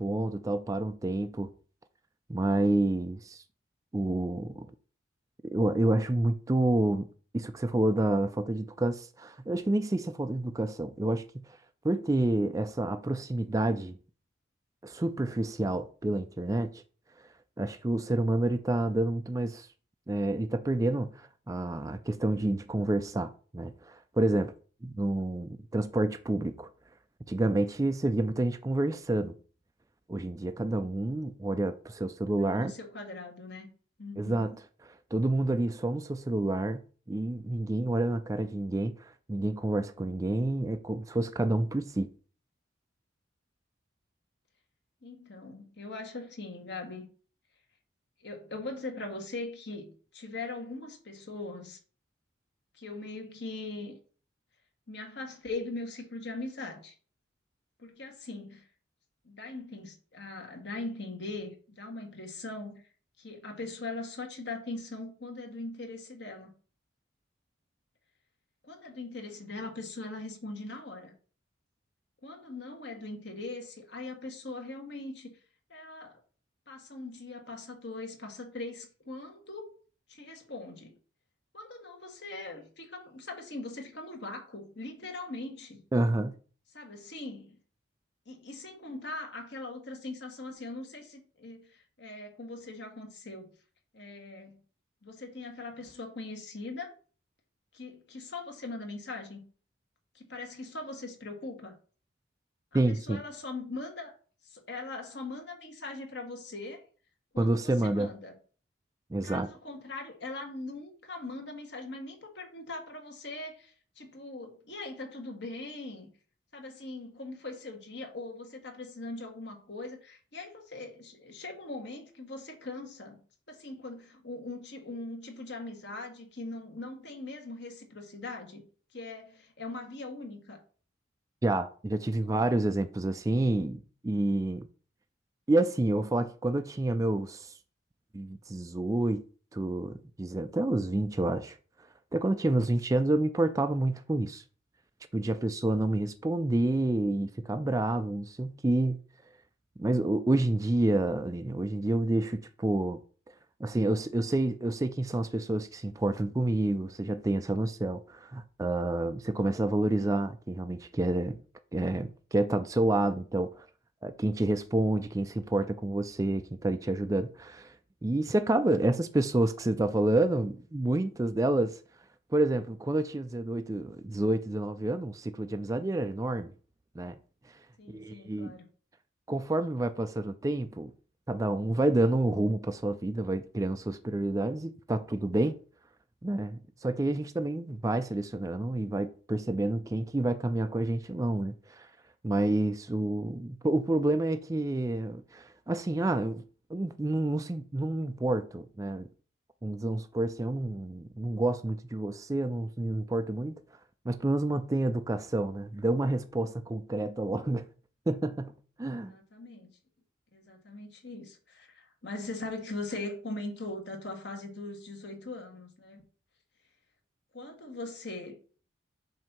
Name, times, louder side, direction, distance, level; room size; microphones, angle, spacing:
voice 1, 0.0-1.5 2.3-3.4 3.9-4.7 5.4-7.1 7.3-11.5 11.8-14.0 14.8-16.8 17.6-19.7 20.1-24.5 24.8-26.7 27.3-29.3 30.1-32.7 34.2-34.5 35.1-42.1 85.9-86.4 102.7-103.2 107.4-108.1 109.1-109.5 131.4-134.7 135.5-137.5 138.1-139.2 139.5-141.6 142.1-144.4 145.1-149.0 149.8-153.0 153.6-161.4 161.7-163.7 164.0-167.7 168.0-171.8 172.3-176.5 177.0-177.2 177.9-178.6 179.3-180.9 181.3-185.6 186.2-191.9 192.2-196.4 196.7-199.1 199.6-203.5 204.1-207.6 208.1-208.5 208.8-209.2, right 2 dB, 15° right, 0.3 m, -29 dB
voice 2, 32.4-33.7 34.0-34.6 45.0-47.1 48.2-51.8 52.7-54.0 54.9-56.9 57.8-58.7 59.2-62.8 63.2-66.5 68.6-71.1 72.2-75.4 75.7-76.2 76.7-79.7 80.1-81.0 81.5-85.8 86.7-87.6 88.2-93.5 93.9-94.6 95.0-96.9 97.7-99.5 100.1-101.7 102.7-104.1 104.4-106.8 107.3-108.3 109.2-116.1 116.5-123.2 123.5-128.6 128.9-130.6 132.2-132.4 177.8-178.7 208.9-209.7 210.3-216.1 217.3-218.3, left 2 dB, 60° left, 1.7 m, -41 dB
7.5 x 2.8 x 6.0 m
head